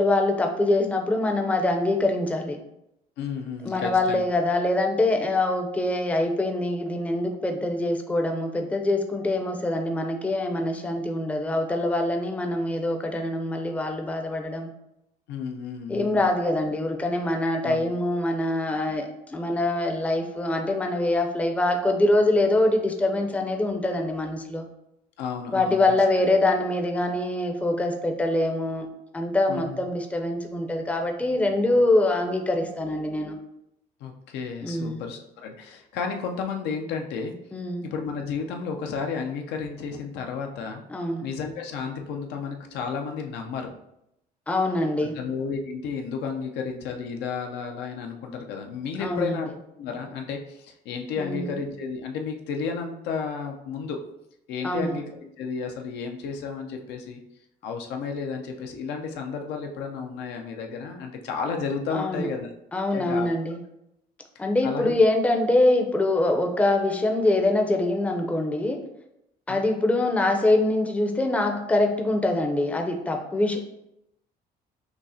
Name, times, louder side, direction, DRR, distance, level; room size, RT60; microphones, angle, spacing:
voice 1, 0.0-2.6 3.6-14.7 15.9-24.7 25.5-28.9 29.1-33.4 34.6-35.0 37.5-37.8 40.9-41.3 44.5-45.2 49.0-49.4 51.2-51.5 54.6-55.0 61.9-62.3 62.7-63.6 64.4-68.8 69.5-73.6, left 2 dB, 10° left, 3 dB, 0.5 m, -24 dB
voice 2, 3.2-4.3 15.3-16.3 17.6-17.8 25.2-25.8 29.5-29.8 34.0-37.3 37.8-40.8 41.2-43.7 45.0-49.5 49.8-54.0 54.5-57.2 57.6-62.5 62.9-63.3 64.6-64.9 69.5-69.7, left 5 dB, 85° left, 3 dB, 0.5 m, -32 dB
6.0 x 2.1 x 2.7 m, 0.82 s
cardioid pair, 110°, 17 cm